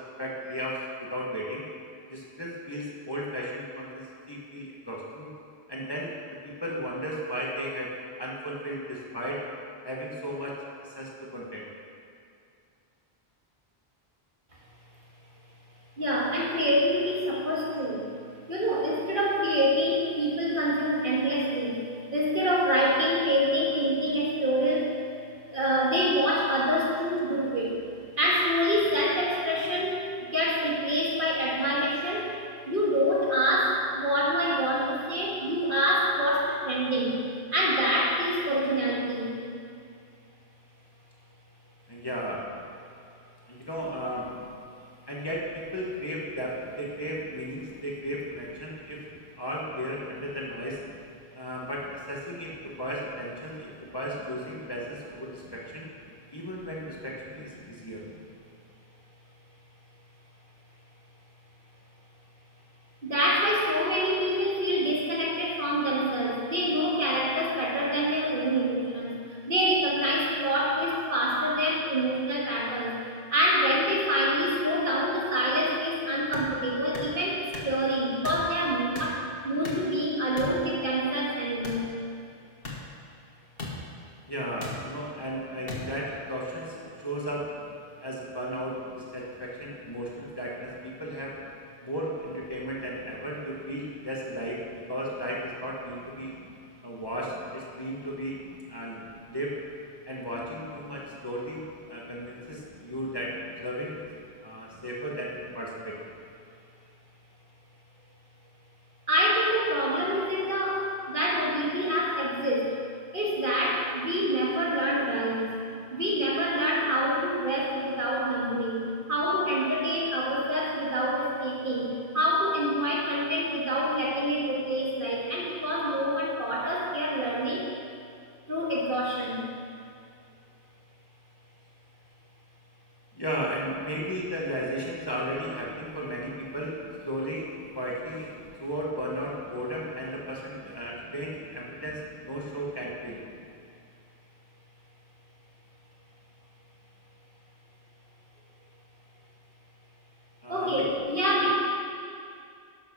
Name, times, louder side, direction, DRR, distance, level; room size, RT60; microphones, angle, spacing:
voice 1, 0.2-1.6 2.1-5.3 5.7-6.2 6.4-7.9 8.2-9.5 9.8-10.6 10.9-11.7 41.9-42.4 43.5-44.3 45.1-49.0 49.4-50.8 51.3-55.9 56.3-58.0 84.3-87.5 88.0-91.3 91.8-96.3 96.8-98.4 98.7-99.6 100.1-106.1 115.9-116.0 133.1-138.3 138.6-143.2 150.4-150.8, equal, 25° left, -4 dB, 1.3 m, -35 dB
voice 2, 16.0-18.1 18.5-21.8 22.1-24.9 25.5-27.7 28.2-32.3 32.7-37.2 37.5-39.4 47.7-47.8 63.0-73.0 73.3-81.9 96.3-96.4 109.1-112.7 113.1-115.5 115.9-127.7 128.5-129.4 150.5-151.5, equal, 55° right, -5 dB, 2.1 m, -26 dB
sound 1, 76.3-76.5 76.9-77.1 77.5-77.7 78.2-78.4 79.0-79.1 79.6-79.9 80.4-80.6 81.6-81.8 82.6-82.8 83.6-83.7 84.6-84.7 85.7-85.8, left 3 dB, 65° left, 1.7 m, -36 dB
11.5 x 6.1 x 6.1 m, 2.4 s
omnidirectional pair, 1.1 m